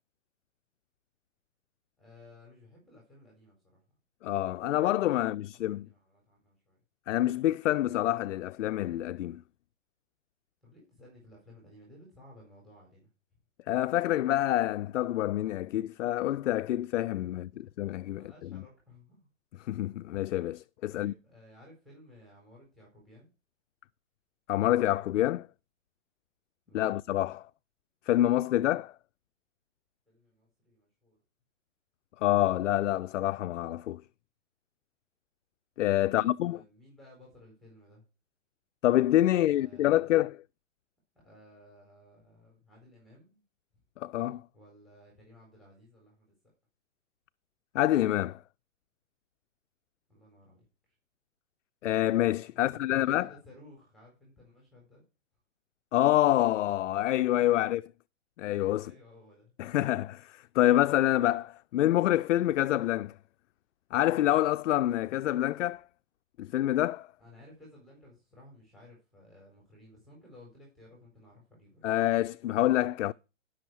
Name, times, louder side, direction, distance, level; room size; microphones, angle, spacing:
voice 1, 2.0-3.8 5.2-6.8 10.6-13.1 17.3-17.7 18.1-19.3 20.9-23.3 26.7-27.0 30.1-31.2 36.0-38.0 39.3-40.2 41.2-43.4 44.5-46.5 50.1-51.0 52.5-55.0 58.8-59.5 67.2-72.0, left 1 dB, ahead, 4.2 m, -56 dB
voice 2, 4.2-5.9 7.1-9.4 13.7-18.2 18.5-18.6 19.6-21.1 24.5-25.5 26.7-27.5 28.1-28.9 32.2-34.0 35.8-36.6 38.8-40.4 44.0-44.4 47.7-48.4 51.8-53.3 55.9-57.9 58.4-58.9 59.6-63.1 63.9-65.8 66.4-67.1 71.8-73.1, left 14 dB, 70° left, 0.5 m, -27 dB
11.5 x 6.3 x 4.6 m
hypercardioid pair, 150°, 38 cm